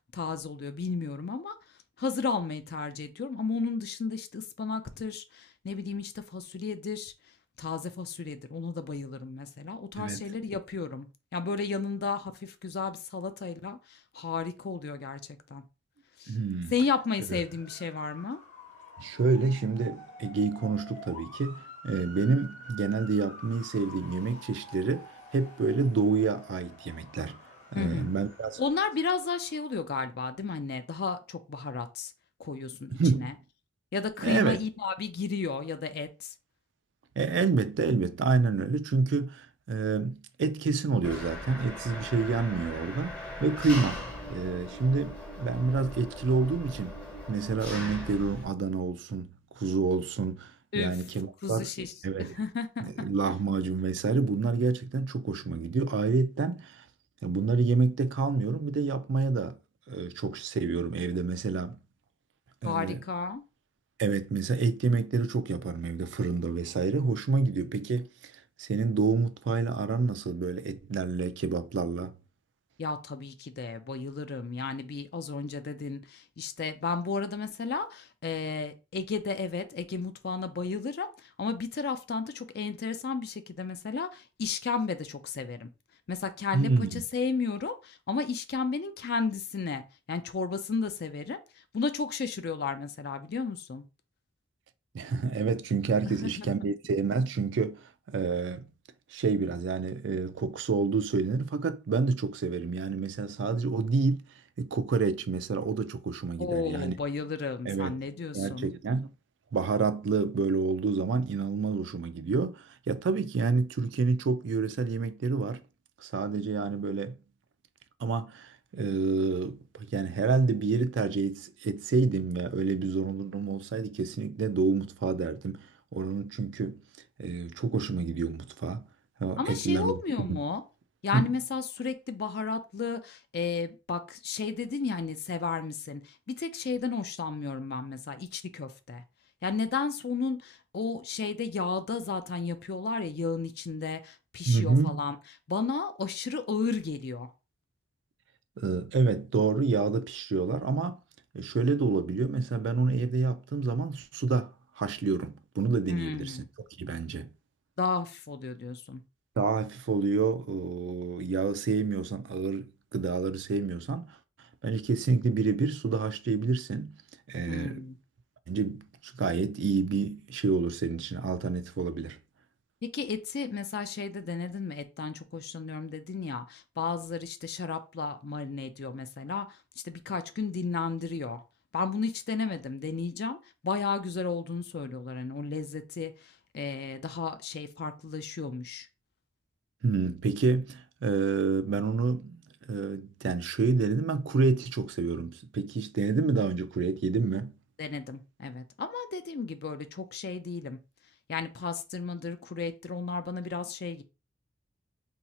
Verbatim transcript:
taze oluyor bilmiyorum ama hazır almayı tercih ediyorum. Ama onun dışında işte ıspanaktır, ne bileyim işte fasulyedir, taze fasulyedir. Ona da bayılırım mesela. O tarz Evet. şeyleri yapıyorum. Ya böyle yanında hafif güzel bir salatayla harika oluyor gerçekten. Hmm. Senin yapmayı Evet. sevdiğin bir şey var mı? Şöyle şimdi Ege'yi konuştuk tabii ki. Ee, benim genelde yapmayı sevdiğim yemek çeşitleri hep böyle doğuya ait yemekler. Hı Ee, hı. ben biraz Onlar biraz daha şey oluyor galiba değil mi anne? Daha çok baharat koyuyorsun içine. Ya da kıyma evet. illa bir giriyor ya da et. E, elbette elbette aynen öyle. Çünkü e, et kesin oluyor zaten. Etsiz bir şey yenmiyor orada. Ve kıyma. E, şimdi ben biraz etkili olduğum için mesela örnek veriyorum Adana olsun, kuzu olsun. Yani Üf, kuzu kebaplar şiş. evet e, lahmacun vesaire bunlar gerçekten çok hoşuma gidiyor. Ayrıyetten ya bunları yemekte kalmıyorum. Bir de yapmaya da e, çok seviyorum evde mesela. e, Harika. Evet mesela et yemekleri çok yaparım evde fırında vesaire. Hoşuma gidiyor. Peki senin doğu mutfağıyla aran nasıl böyle etlerle, kebaplarla? Ya tabii ki de bayılırım. Yani bir az önce dedin işte ben bu arada mesela e, Ege'de evet Ege mutfağına bayılırım ama bir taraftan da çok enteresan bir şekilde mesela işkembe de çok severim. Mesela kelle paça Hmm. sevmiyorum ama işkembenin kendisine yani çorbasını da severim. Buna çok şaşırıyorlar mesela biliyor musun? Evet çünkü herkes işkembeyi sevmez. Çünkü e, şey biraz yani e, kokusu olduğu söylenir. Fakat ben de çok severim. Yani mesela sadece o değil, e, kokoreç mesela o da çok hoşuma gider. Oo Yani bayılırım. evet Sen ne diyorsun? gerçekten baharatlı böyle olduğu zaman inanılmaz hoşuma gidiyor. Ya tabii ki yani Türkiye'nin çok yöresel yemekleri var. Sadece yani böyle ama e, yani herhalde bir yeri tercih et- etseydim ve öyle bir zorunluluğum olsaydı kesinlikle Doğu mutfağı derdim. Oranın çünkü e, çok hoşuma gidiyor mutfağı. Ha, Ama şey etler olmuyor olsun. mu? Hı. Yani mesela sürekli baharatlı e, bak şey dedin ya hani sever misin? Bir tek şeyden hoşlanmıyorum ben mesela içli köfte. Yani nedense onun o şeyde yağda zaten yapıyorlar ya yağın içinde Hı pişiyor hı. falan. Bana aşırı ağır geliyor. Ee, Evet doğru yağda pişiriyorlar ama e, şöyle de olabiliyor. Mesela ben onu evde yaptığım zaman suda haşlıyorum. Bunu da Hmm, deneyebilirsin. Çok iyi bence. daha hafif oluyor diyorsun. Daha hafif oluyor. Ee, Yağı sevmiyorsan, ağır gıdaları sevmiyorsan bence kesinlikle birebir suda haşlayabilirsin. Ee, Hmm. Bence gayet iyi bir şey olur senin için. Alternatif olabilir. Peki eti mesela şeyde denedin mi? Etten çok hoşlanıyorum dedin ya. Bazıları işte şarapla marine ediyor mesela. İşte birkaç gün dinlendiriyor. Ben bunu hiç denemedim. Deneyeceğim. Bayağı güzel olduğunu söylüyorlar. Hani o lezzeti eee, daha şey farklılaşıyormuş. Hmm, peki e, ben onu e, yani şöyle denedim. Ben kuru eti çok seviyorum. Peki hiç denedin mi daha önce kuru et? Yedin mi? Denedim, evet. Ama dediğim gibi öyle çok şey değilim. Yani pastırmadır, kuru ettir onlar bana biraz şey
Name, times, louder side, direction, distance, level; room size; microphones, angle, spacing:
voice 1, 0.1-1.5 2.0-7.1 7.6-11.1 11.3-15.2 15.5-15.6 16.2-16.3 16.7-18.4 27.7-28.1 28.6-32.1 32.4-33.3 33.9-36.3 50.7-51.0 51.4-51.9 52.2-53.1 62.6-63.4 72.8-85.7 86.1-91.4 91.7-93.8 96.1-96.5 106.4-108.7 129.4-130.6 131.0-139.0 139.4-145.2 145.5-147.3 155.9-156.5 157.8-159.0 167.5-167.9 172.9-179.5 179.8-181.4 181.7-183.4 183.6-186.1 186.5-188.9 197.8-200.8 201.3-204.0, left 5 dB, 55° left, 0.4 m, -33 dB
voice 2, 10.0-10.3 16.3-16.7 17.3-17.4 19.0-25.1 25.3-27.4 27.7-28.6 32.9-33.3 34.2-34.6 37.2-47.0 47.3-49.3 49.6-51.7 52.0-52.4 52.8-56.8 57.2-59.5 59.9-61.8 62.6-63.0 64.0-68.1 68.6-72.1 86.5-87.0 94.9-97.8 98.1-98.7 99.1-104.2 104.6-106.9 107.7-107.9 108.3-109.1 109.5-115.6 116.0-117.2 118.0-125.7 125.9-126.8 127.2-128.9 129.2-130.4 131.1-131.3 144.5-145.0 148.6-151.0 151.3-154.5 154.8-156.4 156.8-157.3 159.4-164.2 164.6-167.0 167.3-167.8 168.5-172.2 189.8-197.5, right 4 dB, 70° right, 0.3 m, -28 dB
Motor vehicle (road) / Siren, 17.1-29.8, equal, 40° left, 0.9 m, -48 dB
Engine, 41.0-48.4, left 1 dB, 5° left, 0.6 m, -40 dB
2.8 x 2.4 x 4.1 m
head